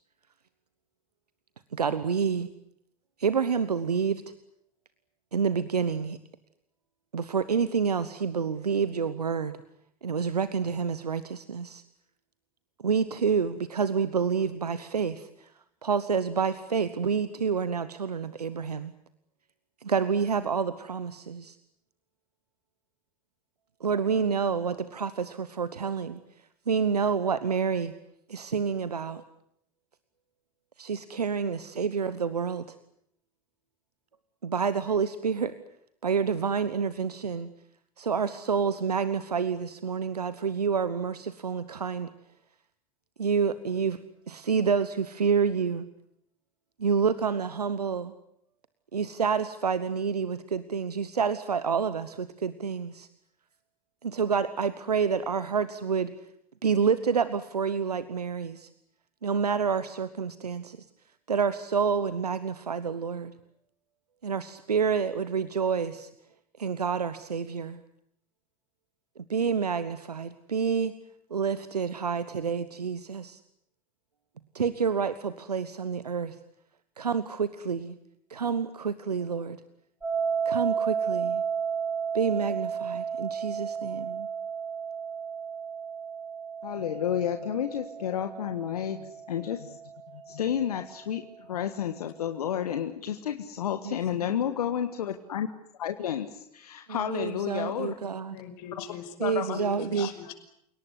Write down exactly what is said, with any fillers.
God, we, Abraham believed in the beginning, before anything else, he believed your word, and it was reckoned to him as righteousness. We too, because we believe by faith, Paul says, by faith, we too are now children of Abraham. God, we have all the promises. Lord, we know what the prophets were foretelling. We know what Mary is singing about. She's carrying the Savior of the world. By the Holy Spirit, by your divine intervention. So our souls magnify you this morning, God, for you are merciful and kind. You, you see those who fear you. You look on the humble. You satisfy the needy with good things. You satisfy all of us with good things. And so, God, I pray that our hearts would be lifted up before you like Mary's, no matter our circumstances, that our soul would magnify the Lord, and our spirit would rejoice in God our Savior. Be magnified, be lifted high today, Jesus. Take your rightful place on the earth. Come quickly, come quickly, Lord. Come quickly. Be magnified in Jesus' name. Hallelujah. Can we just get off our mics and just stay in that sweet presence of the Lord and just exalt him, and then we'll go into a time of silence. We Hallelujah. exalt you, God. Thank you, Jesus. We exalt you.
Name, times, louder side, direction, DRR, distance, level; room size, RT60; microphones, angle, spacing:
voice 1, 1.7-2.5 3.2-4.2 5.3-6.2 7.1-9.6 10.0-11.8 12.8-15.5 15.8-18.9 19.8-21.6 23.8-26.2 26.7-27.9 28.3-29.2 30.8-32.8 34.4-35.6 36.0-37.5 38.0-42.1 43.2-44.0 44.3-45.8 46.8-48.1 48.9-53.1 54.0-56.1 56.6-58.7 59.2-60.8 61.3-63.3 64.2-66.1 66.6-67.8 69.2-70.9 71.3-73.4 74.5-76.4 77.0-78.0 78.3-79.6 80.4-81.4 82.1-84.3 93.8-94.3 96.9-98.4 99.2-100.1, right 6 dB, 90° right, 14 dB, 1.0 m, -28 dB
sound 1, 80.0-90.9, right 6 dB, 10° right, 6.0 m, -33 dB
voice 2, 86.6-89.8 90.1-95.5 95.8-97.9 98.7-98.9 99.2-99.6 100.0-100.1, left 9 dB, 75° left, 7 dB, 1.5 m, -31 dB
voice 3, 98.3-100.3, left 9 dB, 55° left, 7 dB, 5.9 m, -42 dB
29.5 x 18.5 x 9.7 m, 0.75 s
hypercardioid pair, 80°, 19 cm